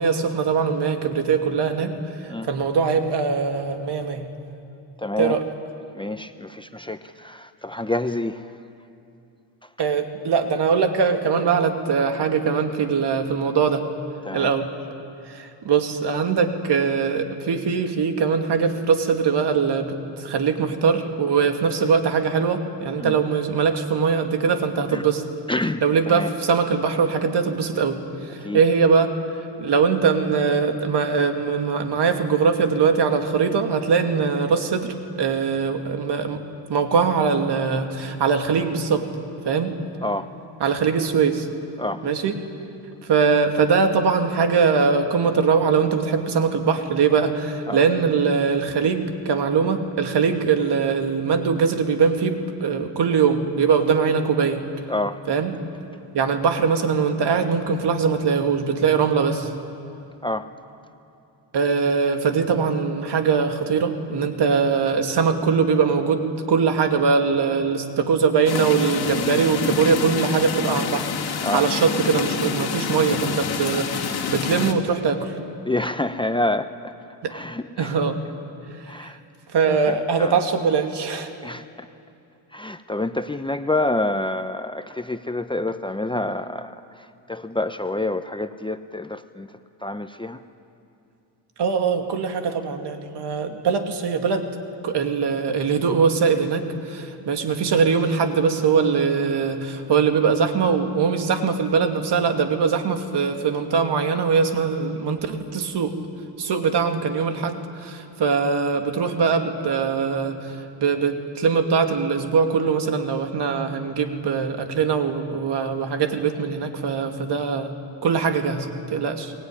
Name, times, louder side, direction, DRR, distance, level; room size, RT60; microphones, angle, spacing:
voice 1, 0.0-1.9 2.2-4.3 5.2-5.4 9.8-13.9 14.3-14.7 15.2-25.2 25.8-29.1 29.6-36.4 36.7-39.1 39.4-39.8 40.6-41.5 42.0-42.3 43.0-54.6 55.3-55.5 56.1-59.5 61.5-75.3 77.2-77.3 77.8-78.2 79.0-79.1 79.5-81.3 91.6-94.5 94.8-105.9 106.4-117.7 118.0-119.3, right 5 dB, 60° right, 5 dB, 2.5 m, -22 dB
voice 2, 5.0-5.4 5.9-8.5 14.2-14.5 23.0-23.2 24.9-25.0 25.5-26.3 28.4-28.6 40.0-40.3 41.8-42.1 47.7-47.8 54.9-55.2 60.2-60.5 71.4-71.6 75.6-76.9 77.3-77.9 78.9-79.2 79.6-80.4 81.4-81.9 82.5-89.5 89.8-90.4, left 2 dB, 10° left, 9 dB, 0.8 m, -28 dB
sound 1, 68.5-74.7, left 6 dB, 55° left, 2.5 m, -27 dB
23.0 x 20.5 x 9.9 m, 2.6 s
cardioid pair, 85°, 46 cm